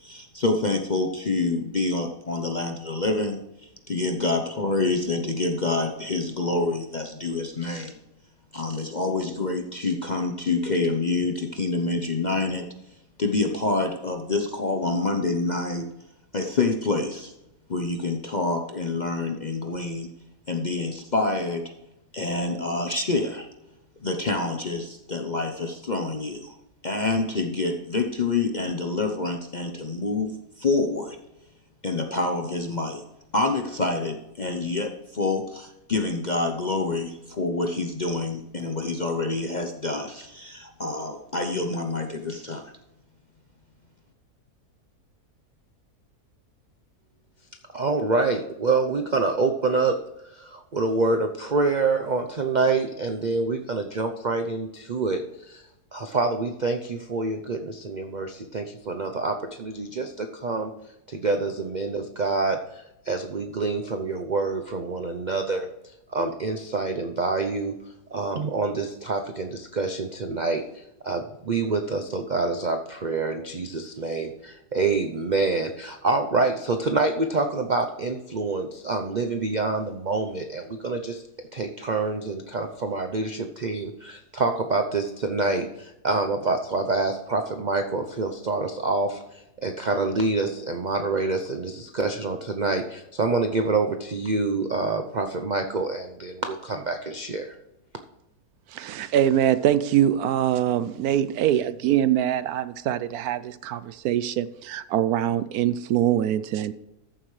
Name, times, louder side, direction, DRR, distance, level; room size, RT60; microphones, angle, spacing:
voice 1, 0.0-8.0 8.5-12.6 13.2-15.9 16.3-17.3 17.7-20.1 20.5-21.7 22.1-23.5 24.0-26.6 26.8-31.2 31.8-33.0 33.3-42.6, left 3 dB, 40° left, 4 dB, 0.7 m, -27 dB
voice 2, 47.7-50.0 50.3-55.6 55.9-60.7 61.1-65.7 66.1-67.7 68.1-81.2 81.5-97.5, right 3 dB, 50° right, 6 dB, 0.5 m, -26 dB
voice 3, 98.7-106.7, right 11 dB, 75° right, 15 dB, 1.0 m, -23 dB
14.0 x 7.8 x 3.2 m, 0.90 s
omnidirectional pair, 1.7 m